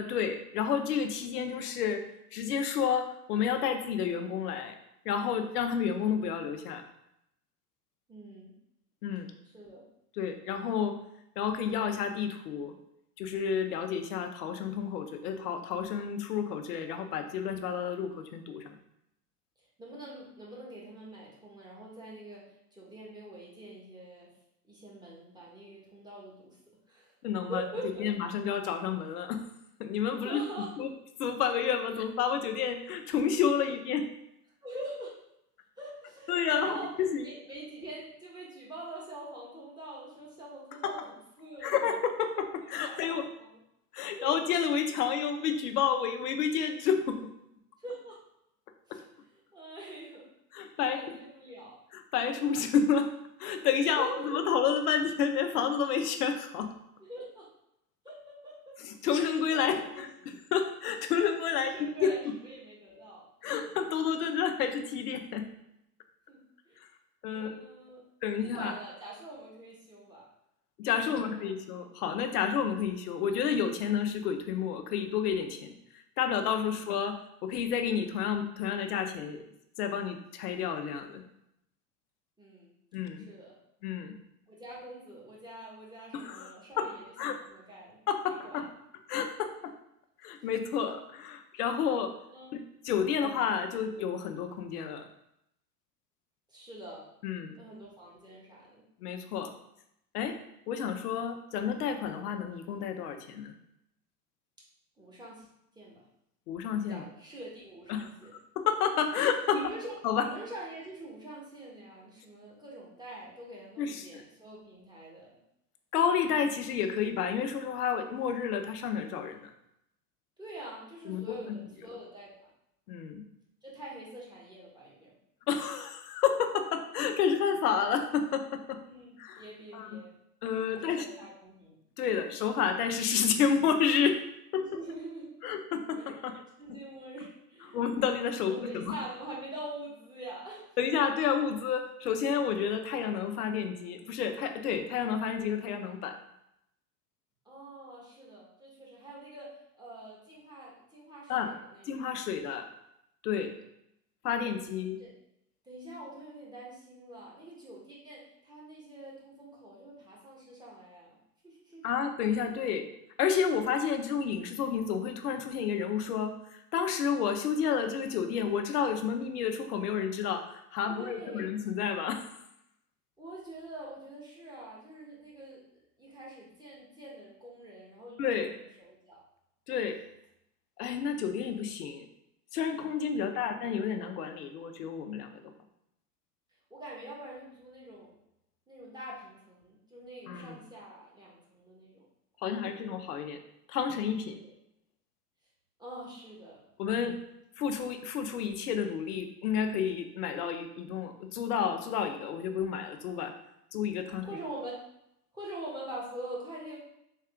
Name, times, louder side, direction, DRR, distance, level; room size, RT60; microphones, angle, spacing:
voice 1, 0.0-2.0 2.3-4.7 5.0-6.8 9.0-9.3 10.2-11.0 11.4-12.7 13.2-18.8 27.2-27.6 28.0-29.4 29.8-30.4 30.8-30.9 31.2-34.1 36.3-37.3 40.8-40.9 41.6-43.3 43.9-47.3 48.9-49.0 50.5-51.0 51.9-53.1 53.4-56.7 59.0-61.7 62.0-62.1 63.4-65.5 67.2-67.6 68.2-68.7 70.8-75.7 76.2-79.4 79.8-81.2 82.9-83.2 83.8-84.1 86.1-86.5 86.8-87.4 88.1-88.7 89.1-89.7 90.2-92.1 92.5-95.0 97.2-97.6 99.0-99.5 100.1-100.4 100.7-103.5 106.5-107.0 107.9-108.1 108.6-109.6 110.0-110.3 113.8-114.1 115.9-119.5 121.1-121.6 122.9-123.2 125.5-128.8 129.2-129.4 129.7-130.0 130.4-131.1 132.0-134.2 134.5-134.6 135.4-136.4 137.7-139.0 140.8-146.2 151.3-151.5 151.9-152.7 153.2-153.6 154.2-155.0 161.8-162.9 163.2-172.3 178.2-178.5 179.7-180.0 180.8-182.1 182.5-185.4 190.3-190.6 192.4-193.4 193.7-194.4 196.8-197.2 197.6-203.3 203.7-204.3, left 7 dB, 70° left, 7 dB, 0.7 m, -30 dB
voice 2, 8.1-8.5 9.5-9.8 19.8-24.3 24.7-26.6 26.9-27.1 27.5-28.1 30.2-30.7 34.6-35.1 35.8-36.9 37.2-41.9 42.8-43.6 44.2-44.3 47.8-48.2 48.9-49.0 49.3-50.3 50.5-51.7 53.8-54.4 57.0-57.5 58.0-58.8 59.5-60.3 61.5-63.3 63.5-63.6 66.3-66.4 66.6-66.8 67.3-68.0 68.4-70.2 70.8-71.4 82.4-82.7 83.3-83.5 84.5-88.0 88.3-88.6 92.3-92.6 93.1-93.3 96.5-97.1 97.6-98.8 105.0-105.4 105.7-106.0 106.9-108.3 109.5-115.3 120.4-122.3 123.6-125.1 128.8-130.1 130.6-131.7 132.0-132.2 134.6-135.3 135.9-138.0 138.4-140.7 147.4-151.9 153.5-153.6 155.0-155.1 155.6-161.2 161.4-161.9 170.9-171.5 173.2-175.6 176.0-178.5 178.8-179.2 183.1-183.5 186.7-188.2 188.7-192.0 192.4-192.9 194.3-194.5 195.8-197.2 204.2-204.8 205.3-206.8, right 1 dB, 10° right, -5 dB, 1.4 m, -45 dB
3.8 x 3.2 x 3.5 m, 0.79 s
hypercardioid pair, 95°, 48 cm